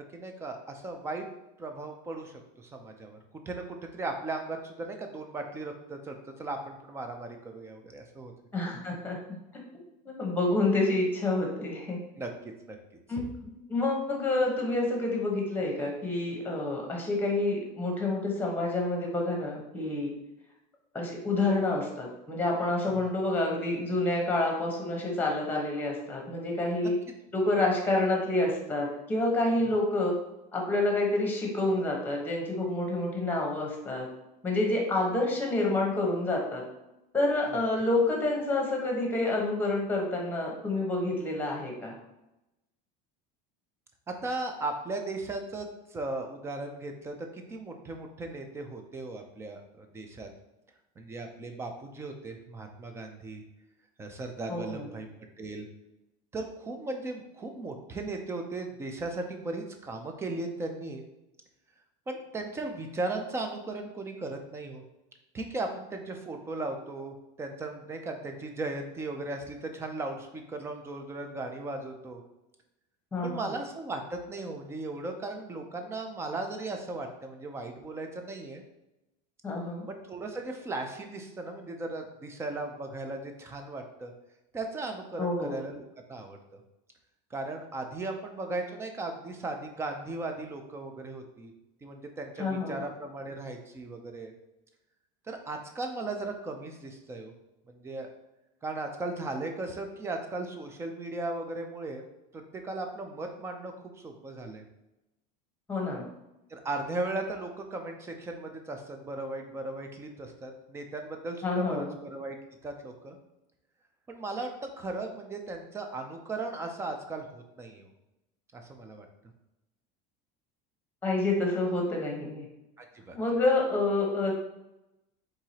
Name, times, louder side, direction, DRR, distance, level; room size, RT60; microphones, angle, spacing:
voice 1, 0.1-1.3 1.6-3.2 3.5-8.3 12.2-12.8 22.9-23.1 29.6-29.7 37.5-37.6 44.1-50.3 51.0-53.4 54.0-55.1 55.4-55.7 56.3-61.0 62.1-64.8 65.3-72.2 73.2-78.6 79.9-84.1 84.5-85.8 86.1-86.6 87.3-91.5 91.8-94.3 95.3-97.3 97.7-98.1 98.6-102.0 102.3-104.6 106.5-112.4 112.6-113.2 114.1-117.9 118.5-119.1 122.8-123.2, right 2 dB, 15° right, 4 dB, 0.4 m, -37 dB
voice 2, 8.5-9.4 10.0-12.0 13.1-20.1 20.9-26.9 27.3-30.1 30.5-34.1 34.4-36.6 37.1-41.9 54.5-54.8 73.1-73.5 79.4-79.9 85.2-85.6 92.4-92.8 105.7-106.0 111.4-111.9 121.0-122.4 123.1-124.3, left 2 dB, 10° left, 0 dB, 1.0 m, -28 dB
4.6 x 3.8 x 2.8 m, 0.94 s
cardioid pair, 160°, 20 cm